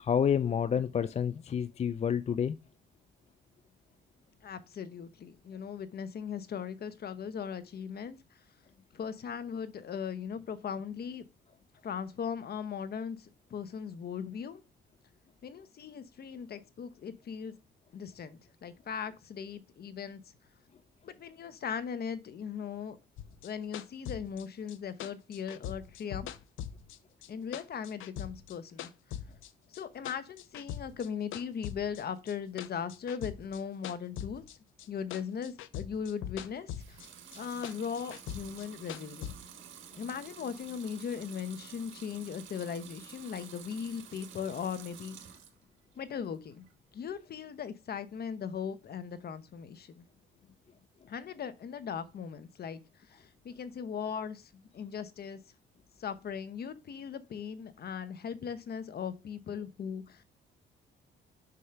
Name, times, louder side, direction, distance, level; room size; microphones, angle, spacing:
voice 1, 0.0-2.6, left 8 dB, 35° left, 0.4 m, -29 dB
voice 2, 4.4-8.2 8.9-11.2 11.8-14.6 15.4-17.5 17.9-20.2 21.0-23.0 23.4-26.3 27.3-28.9 29.7-34.4 34.9-37.0 37.4-39.4 40.0-45.2 46.0-50.0 51.1-52.8 53.1-55.4 56.0-60.2, left 7 dB, 55° left, 0.9 m, -39 dB
sound 1, 23.2-27.3 27.5-29.5 29.7-31.1 31.3-34.9 35.1-37.1 37.3-39.3, left 10 dB, 85° left, 0.6 m, -41 dB
Water tap faucet / Sink (filling or washing) / Liquid, 36.7-45.6 46.0-46.7, right 8 dB, 75° right, 1.4 m, -50 dB
5.4 x 4.9 x 5.7 m
cardioid pair, 90°, 20 cm